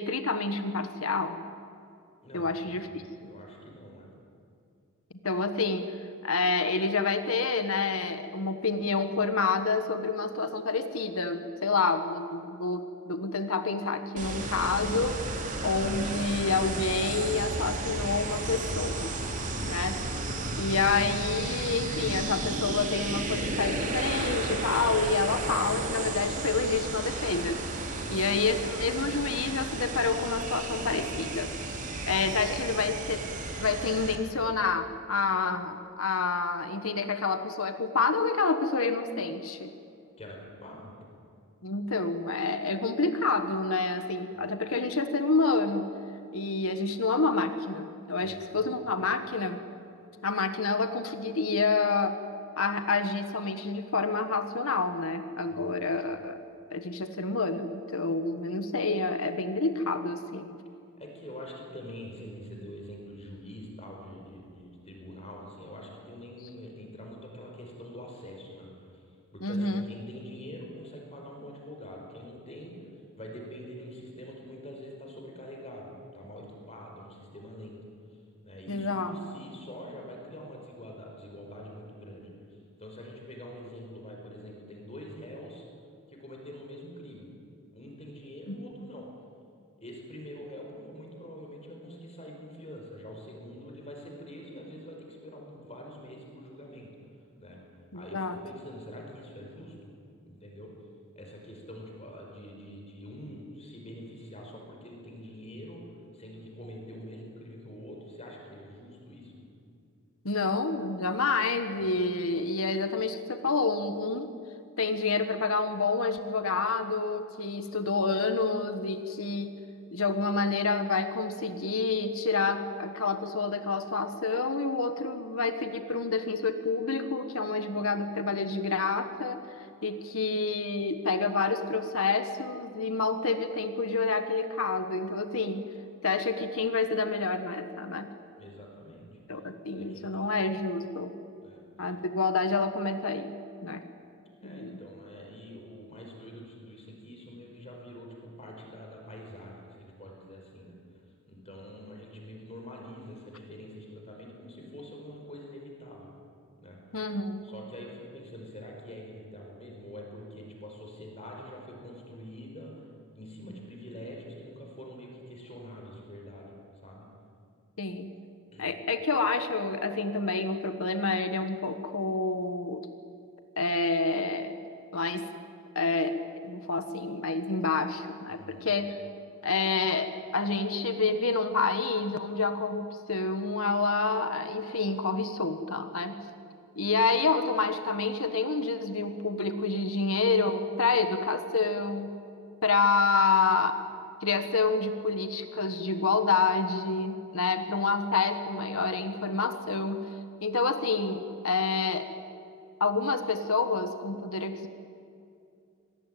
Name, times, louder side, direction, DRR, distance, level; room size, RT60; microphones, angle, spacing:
voice 1, 0.0-1.4 2.3-3.0 5.2-5.9 6.2-15.2 15.6-19.1 19.6-20.0 20.6-27.6 28.1-31.5 32.1-33.2 33.6-39.7 41.6-45.9 46.3-49.6 50.2-52.1 52.6-56.4 56.7-60.6 69.4-69.8 78.7-79.4 88.5-88.6 97.9-98.4 110.2-114.3 114.8-119.5 119.9-129.4 129.8-135.6 136.0-138.1 139.3-141.1 141.8-143.3 143.6-143.8 144.4-144.8 156.9-157.4 167.8-168.1 168.6-172.9 173.6-174.5 174.9-175.2 175.7-176.2 176.4-178.9 179.4-186.2 186.7-192.1 192.6-193.8 194.2-200.0 200.4-202.1 202.8-204.7, left 4 dB, 80° left, 9 dB, 1.4 m, -28 dB
voice 2, 2.2-4.1 19.5-19.9 27.9-28.3 40.2-41.1 44.3-44.5 48.2-48.8 55.4-55.8 61.0-69.0 69.3-77.8 78.1-85.6 86.1-87.3 87.7-89.1 89.8-96.9 97.4-97.6 97.9-99.9 100.3-100.7 101.2-105.9 106.1-109.4 111.8-112.0 138.4-139.1 139.8-140.2 140.5-140.6 141.4-141.6 144.4-150.8 151.3-156.1 156.6-156.8 157.4-162.9 163.1-166.5 166.8-167.1 168.5-168.7 178.3-178.7, equal, 30° left, 1 dB, 5.4 m, -45 dB
sound 1, 14.2-34.2, right 2 dB, 35° right, 2.9 m, -33 dB
25.5 x 19.0 x 9.2 m, 2.4 s
head